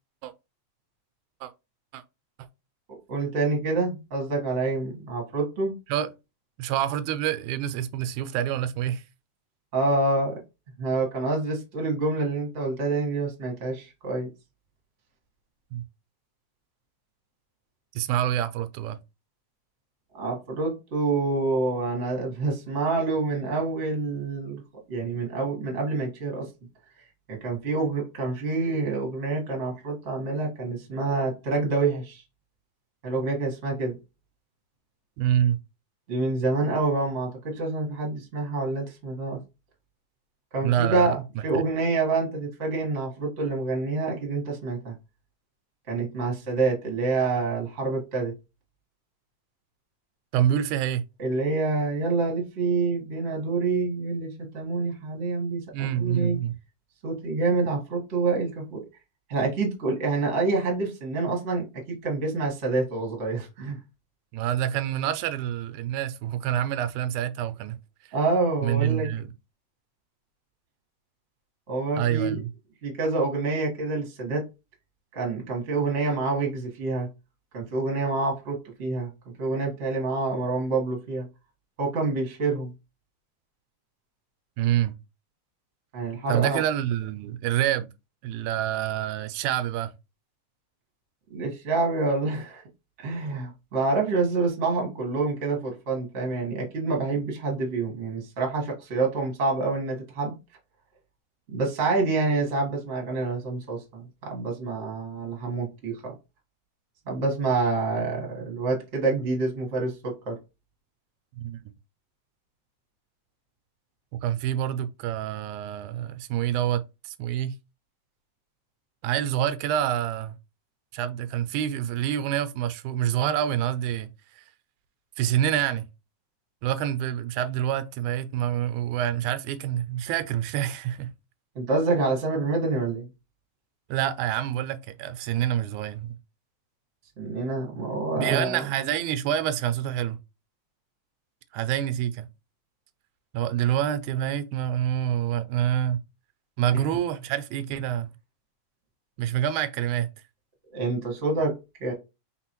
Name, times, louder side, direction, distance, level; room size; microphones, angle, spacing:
voice 1, 3.1-5.7 9.7-10.4 10.8-14.3 20.1-24.6 24.9-26.5 27.3-32.2 33.0-34.0 36.1-39.4 40.5-41.2 41.4-44.9 45.9-48.3 51.2-56.4 57.0-58.8 59.3-63.8 68.1-69.1 71.7-72.4 72.8-74.4 75.1-77.1 77.5-79.1 79.4-81.3 81.8-82.7 85.9-86.6 91.3-92.6 93.0-100.3 101.5-106.1 107.1-110.4 131.5-133.1 137.2-138.7 150.7-151.5 151.8-151.9, right 3 dB, 35° right, 1.2 m, -27 dB
voice 2, 6.6-9.0 15.7-15.8 17.9-19.0 35.2-35.6 40.6-41.1 41.5-41.6 50.3-51.0 55.7-56.5 64.3-67.8 68.6-69.3 72.0-72.5 84.6-84.9 86.3-87.9 88.2-89.9 111.4-111.7 114.2-117.5 119.0-120.4 120.9-124.1 124.4-124.5 125.2-125.9 126.6-131.1 133.9-136.2 138.2-140.2 141.5-142.3 143.3-146.0 146.6-148.1 149.2-150.1, right 11 dB, 90° right, 2.0 m, -27 dB
4.0 x 4.0 x 3.0 m
omnidirectional pair, 3.4 m